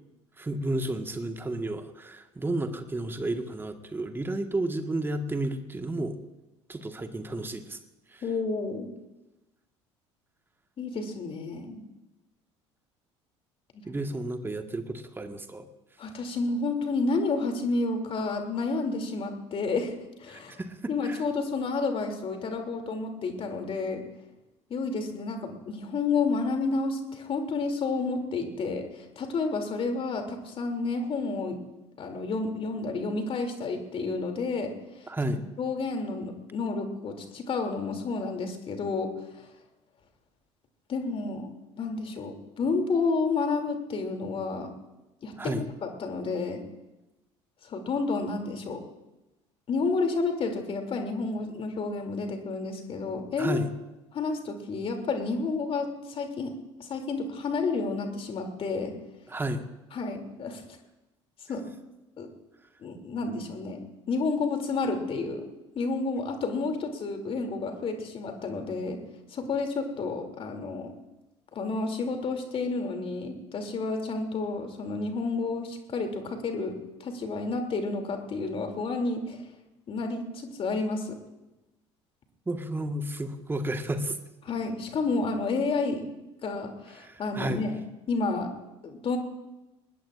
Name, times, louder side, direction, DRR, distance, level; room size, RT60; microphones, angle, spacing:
voice 1, 0.4-6.2 6.7-7.8 8.1-8.2 13.8-15.7 20.3-21.2 35.1-35.4 45.4-45.6 53.4-53.7 59.3-59.6 82.5-84.2 87.0-87.7, right 1 dB, 15° right, 7 dB, 1.5 m, -32 dB
voice 2, 8.2-8.9 10.8-11.8 13.7-13.8 16.0-19.9 20.2-20.6 20.9-24.0 24.7-31.6 32.0-35.1 35.6-39.1 40.9-41.5 41.8-44.7 45.2-46.6 47.6-48.8 49.7-53.6 54.1-56.5 56.8-58.9 59.9-60.6 61.5-61.6 62.2-62.3 62.8-63.8 64.1-65.5 65.7-69.0 69.3-70.9 71.5-79.4 79.9-81.2 84.4-86.1 86.4-87.7 88.1-88.5 88.8-89.2, left 3 dB, 35° left, 4 dB, 2.9 m, -30 dB
21.5 x 20.0 x 2.5 m, 1.0 s
figure-of-eight pair, 60°, 16 cm